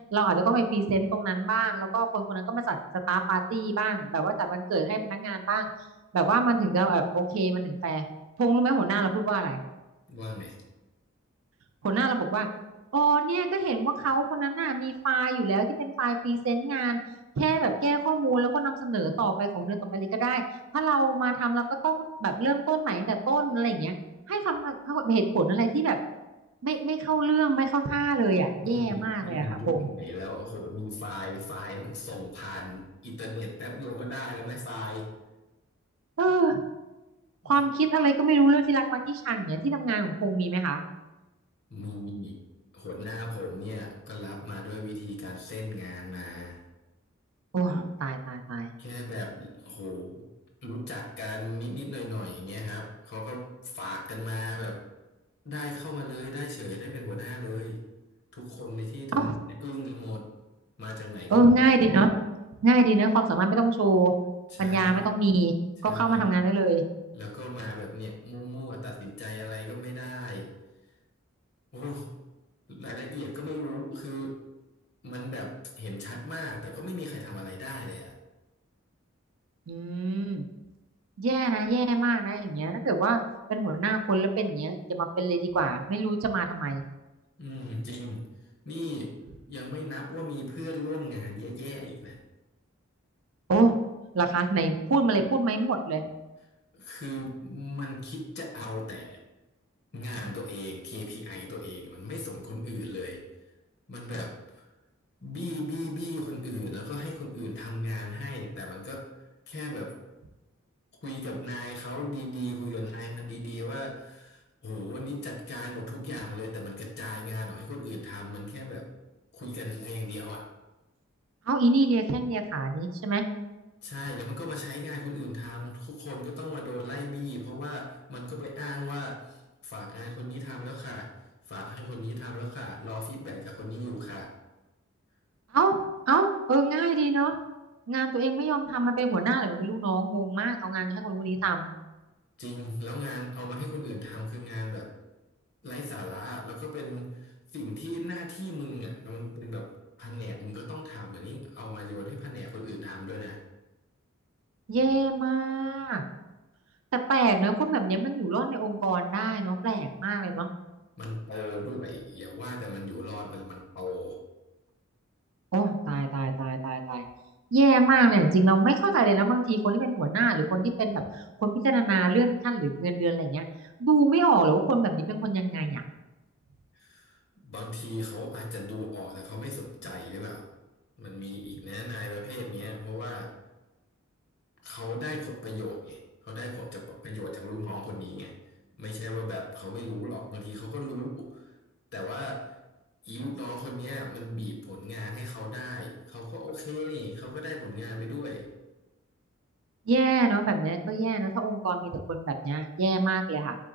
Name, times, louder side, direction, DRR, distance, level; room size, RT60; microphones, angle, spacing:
voice 1, 0.1-2.8 3.1-5.7 6.1-8.1 8.4-9.6 11.8-12.5 12.9-17.0 17.4-20.4 20.7-23.9 24.3-26.0 26.6-29.9 36.2-36.6 37.5-40.8 47.5-48.7 59.1-59.4 61.3-62.1 62.6-64.1 64.6-65.5 65.8-66.8 79.7-80.4 81.2-83.2 83.5-86.8 93.5-93.8 94.1-96.0 121.5-123.2 135.5-135.8 136.1-137.3 137.9-141.7 154.7-156.0 156.9-160.5 165.5-167.0 167.5-173.5 173.8-175.8 199.9-203.6, right 3 dB, 85° right, 7 dB, 0.4 m, -25 dB
voice 2, 10.1-10.6 28.6-35.1 37.4-37.6 41.7-42.4 42.7-46.6 48.8-50.3 50.6-54.8 55.4-57.8 58.3-60.3 60.8-61.5 64.5-65.1 65.9-66.3 67.1-70.5 71.7-72.1 72.7-74.4 75.0-78.1 87.4-88.3 88.6-89.2 89.5-92.2 96.7-99.2 99.9-103.2 103.9-104.6 105.2-109.1 109.5-109.9 111.0-118.9 119.3-120.5 123.8-131.1 131.5-134.3 142.4-144.9 145.6-153.4 161.0-164.2 176.8-177.2 177.4-180.4 181.0-183.3 184.6-188.3 188.8-191.5 191.9-192.5 193.0-198.5, left 1 dB, 55° left, 1 dB, 0.7 m, -37 dB
3.8 x 3.5 x 3.7 m, 1.1 s
head